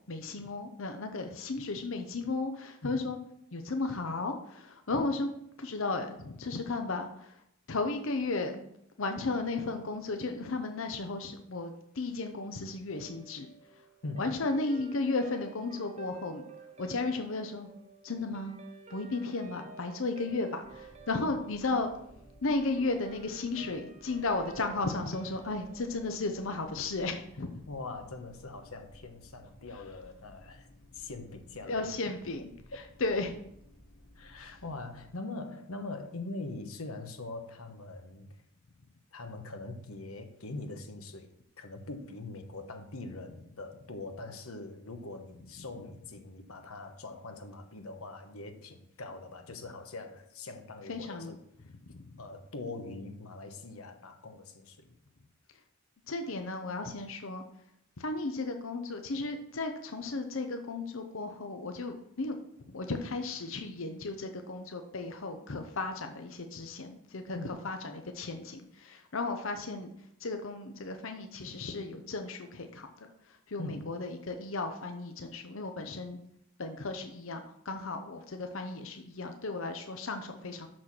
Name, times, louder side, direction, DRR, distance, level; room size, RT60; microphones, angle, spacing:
voice 1, 0.1-3.2 3.5-5.3 5.6-7.4 7.7-8.6 9.0-13.5 14.2-16.4 16.8-17.7 18.0-18.5 18.9-21.9 22.4-27.5 31.7-33.3 34.4-34.5 50.9-51.4 51.8-52.2 56.1-57.4 58.0-62.4 62.7-69.9 70.2-76.2 76.6-80.7, left 3 dB, 70° left, 6 dB, 0.8 m, -34 dB
Guitar, 12.9-27.5, right 5 dB, 30° right, 0.6 m, -53 dB
voice 2, 14.0-14.4 27.7-30.7 30.9-32.1 34.2-38.4 39.1-41.3 41.6-51.4 52.2-54.9 67.3-67.6 73.6-74.0, left 2 dB, 85° left, 6 dB, 1.2 m, -42 dB
sound 1, 20.6-35.1, left 1 dB, 50° left, 2.0 m, -57 dB
6.5 x 6.3 x 6.0 m, 0.75 s
head